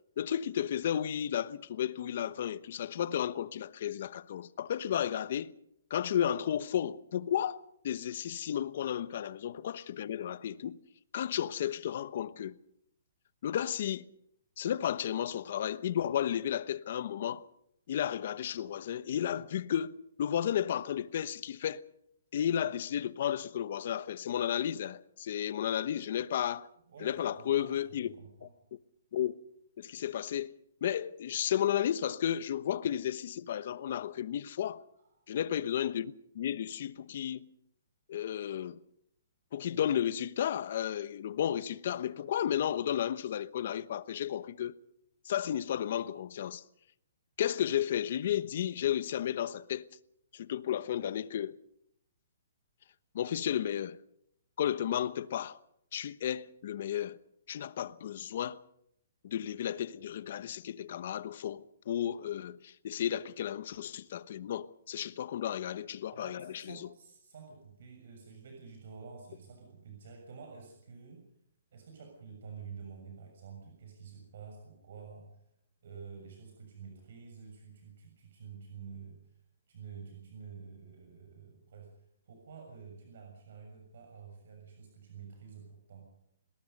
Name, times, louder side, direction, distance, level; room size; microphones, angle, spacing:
voice 1, 0.2-5.5 5.9-10.8 11.1-12.6 13.4-14.1 14.6-17.4 17.9-21.8 22.3-26.7 27.0-28.1 29.1-29.4 29.8-30.5 30.8-34.8 35.3-37.5 38.1-38.8 39.5-44.7 45.2-46.6 47.4-49.9 50.3-51.6 53.1-54.0 54.6-55.6 55.9-57.2 57.5-58.6 59.2-66.8, left 10 dB, 50° left, 1.1 m, -33 dB
voice 2, 26.9-28.5 35.0-35.3 66.1-71.3 71.7-75.5 75.8-86.1, right 6 dB, 60° right, 6.7 m, -49 dB
26.5 x 19.5 x 5.4 m
hypercardioid pair, 165°, 0 cm